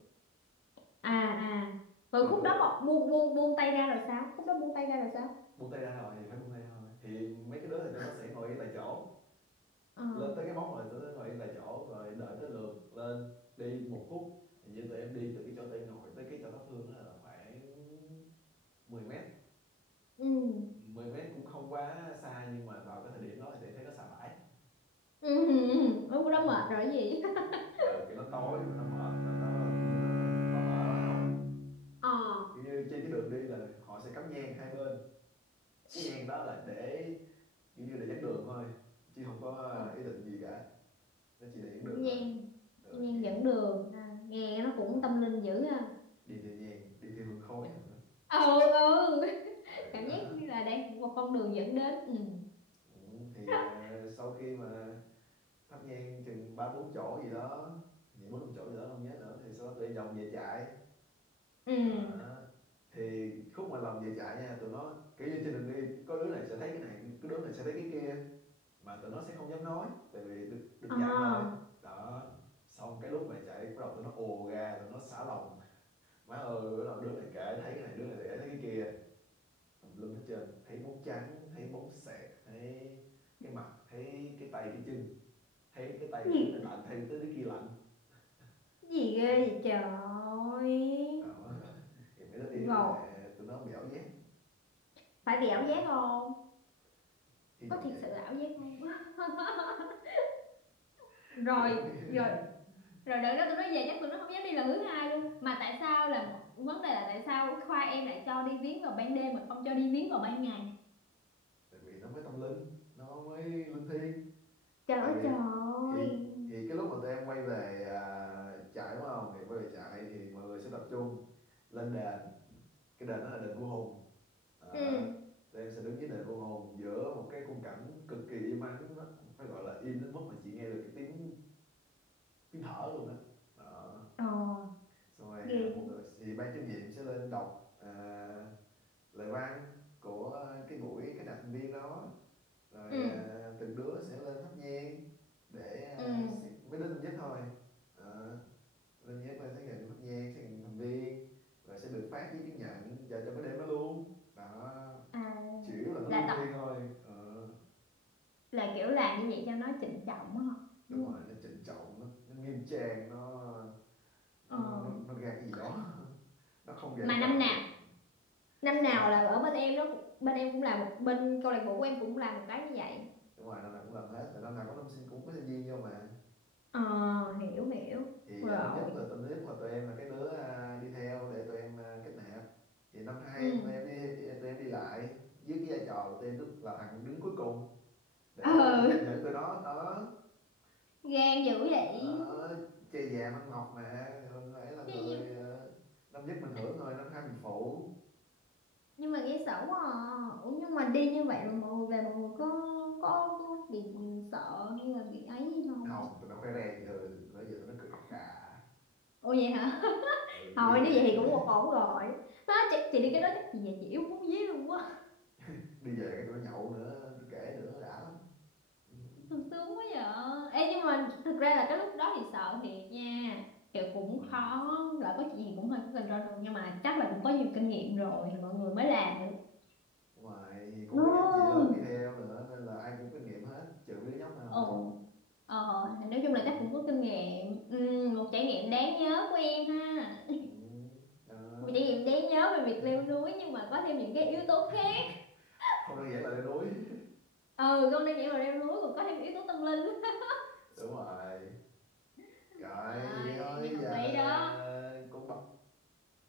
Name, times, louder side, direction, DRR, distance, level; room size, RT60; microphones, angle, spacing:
voice 1, 1.0-1.7 2.1-5.3 8.0-8.1 10.0-10.3 20.2-20.7 25.2-28.0 32.0-32.5 35.9-36.1 39.7-39.9 41.5-42.5 42.9-45.9 48.3-52.5 53.5-53.7 61.7-62.2 70.9-71.5 86.2-86.5 88.8-91.3 92.5-93.0 95.3-96.4 97.7-100.3 101.4-101.8 102.1-102.4 103.1-110.7 114.9-116.5 124.7-125.1 134.2-134.7 135.4-135.9 142.9-143.2 146.0-146.5 155.1-155.7 156.1-156.2 158.5-160.5 160.9-161.1 164.5-165.1 167.0-167.6 168.6-173.1 176.7-178.1 178.4-178.9 183.4-183.7 188.4-189.0 191.0-192.5 194.9-195.3 199.0-206.0 209.2-212.2 212.5-215.0 219.3-223.4 223.7-229.3 230.9-231.8 234.5-235.0 235.5-240.5 241.6-245.0 245.6-245.8 247.6-250.4 252.2-254.5, left 3 dB, 55° left, 3 dB, 0.3 m, -32 dB
voice 2, 2.2-2.7 5.6-9.1 10.1-13.3 13.6-14.3 14.6-18.3 18.9-19.3 20.8-24.3 26.4-26.6 27.4-31.3 32.5-35.0 35.9-37.2 37.7-38.7 39.1-40.6 41.4-42.2 42.8-43.4 44.8-45.0 46.3-48.0 49.7-50.4 52.9-55.0 55.7-57.9 58.1-60.7 61.8-62.4 62.9-68.2 68.8-71.5 71.8-72.4 72.7-75.7 76.2-79.0 79.8-83.0 83.4-85.1 85.7-87.7 88.1-88.5 91.2-94.1 95.5-95.7 97.6-98.1 98.7-98.9 101.1-103.0 105.2-105.3 111.7-112.7 112.9-114.2 115.0-115.3 115.9-116.1 116.5-121.2 121.7-122.6 123.0-124.0 124.6-125.1 125.5-131.3 132.5-133.2 133.6-134.1 135.1-137.5 137.8-138.5 139.1-142.1 142.7-145.0 145.5-147.5 147.9-148.4 149.0-151.2 151.6-154.0 154.3-155.1 155.6-157.6 160.9-163.7 164.4-166.2 166.6-167.6 168.9-169.2 173.4-176.2 178.3-182.4 182.9-187.7 188.3-190.1 191.9-192.6 192.9-195.7 196.1-197.9 205.8-208.6 210.3-211.4 215.4-218.3 218.9-219.3 224.2-224.5 230.2-234.8 236.3-236.6 240.4-241.9 242.9-243.0 243.4-243.7 245.0-245.1 245.5-247.0 248.2-248.4 250.8-251.6 252.6-255.3, equal, 5° right, -6 dB, 0.8 m, -43 dB
Bowed string instrument, 28.3-31.9, left 2 dB, 85° right, 0.5 m, -34 dB
4.2 x 2.5 x 2.2 m, 0.69 s
head